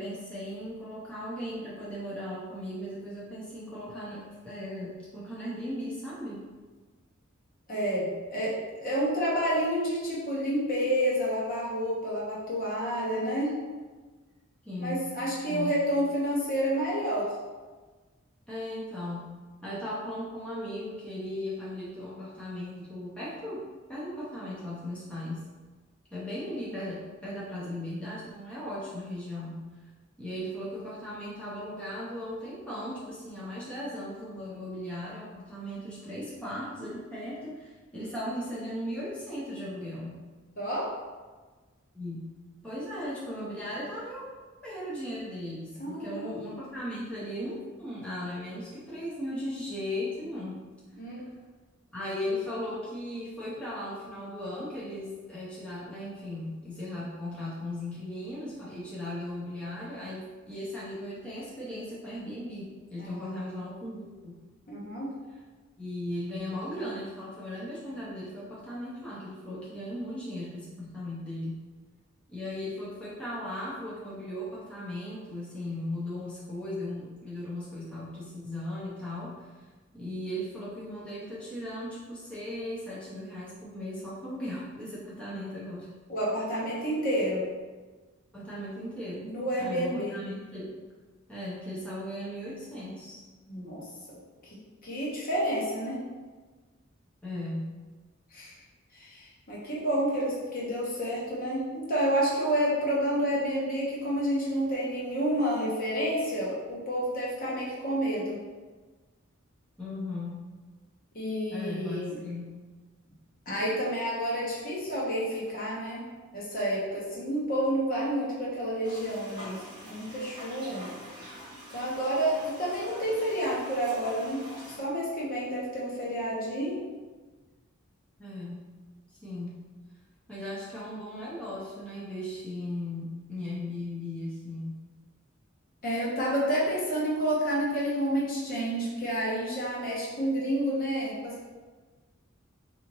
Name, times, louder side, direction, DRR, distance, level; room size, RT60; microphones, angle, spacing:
voice 1, 0.0-6.4 14.6-15.0 15.5-15.7 18.5-19.3 19.6-23.6 23.9-25.4 26.1-29.6 30.2-40.2 41.9-42.3 42.6-44.3 44.6-50.6 51.9-64.3 65.8-71.6 72.3-79.5 79.9-85.9 88.3-89.3 89.6-90.8 91.3-93.2 97.2-97.7 109.8-110.4 111.5-112.6 128.2-128.6 129.2-129.5 130.3-134.8, left 1 dB, 5° left, -9 dB, 0.8 m, -37 dB
voice 2, 7.7-13.5 14.8-17.3 40.6-40.9 45.8-46.4 51.0-51.2 63.0-63.5 64.7-65.1 86.1-87.4 89.2-90.2 93.5-94.2 94.8-96.0 98.3-98.5 98.9-108.4 111.1-112.2 113.5-116.0 116.3-120.9 121.7-124.4 124.7-126.8 135.8-141.4, equal, 45° left, -6 dB, 1.0 m, -29 dB
sound 1, 118.8-124.8, right 2 dB, 25° right, 1.3 m, -43 dB
4.2 x 2.7 x 3.0 m, 1.3 s
head